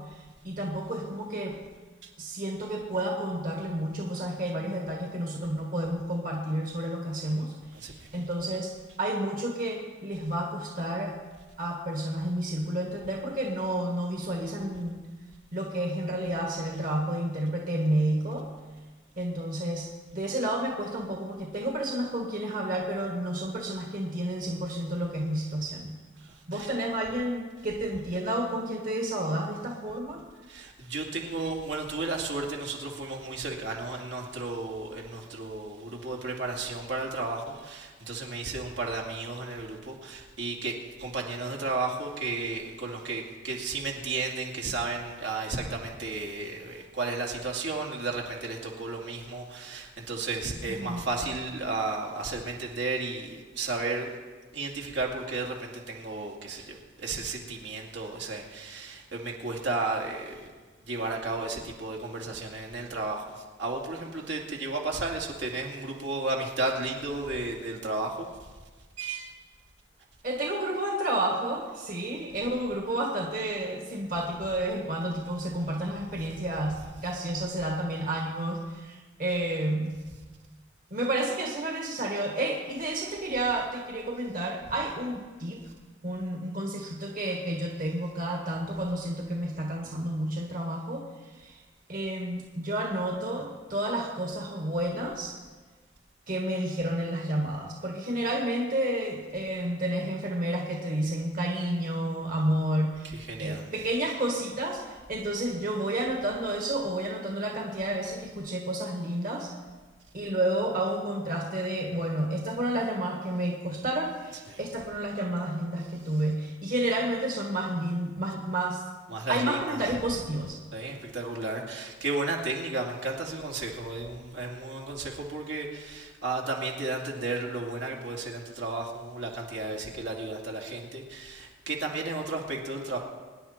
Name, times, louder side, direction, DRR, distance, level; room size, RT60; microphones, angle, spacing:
voice 1, 0.0-1.6 2.2-7.5 7.8-11.2 11.6-15.0 15.5-18.5 19.2-25.9 26.5-30.2 50.7-51.0 70.2-80.0 80.9-85.6 86.0-91.6 91.9-95.3 96.3-109.5 110.1-118.8 119.3-120.6, right 1 dB, 50° right, 1 dB, 1.7 m, -30 dB
voice 2, 7.7-8.1 26.2-26.7 30.5-54.1 54.5-60.5 60.8-68.3 69.0-69.3 103.1-103.7 114.5-114.6 119.1-119.8 120.7-133.0, right 3 dB, 75° right, -1 dB, 2.5 m, -33 dB
24.0 x 10.5 x 4.4 m, 1.4 s
head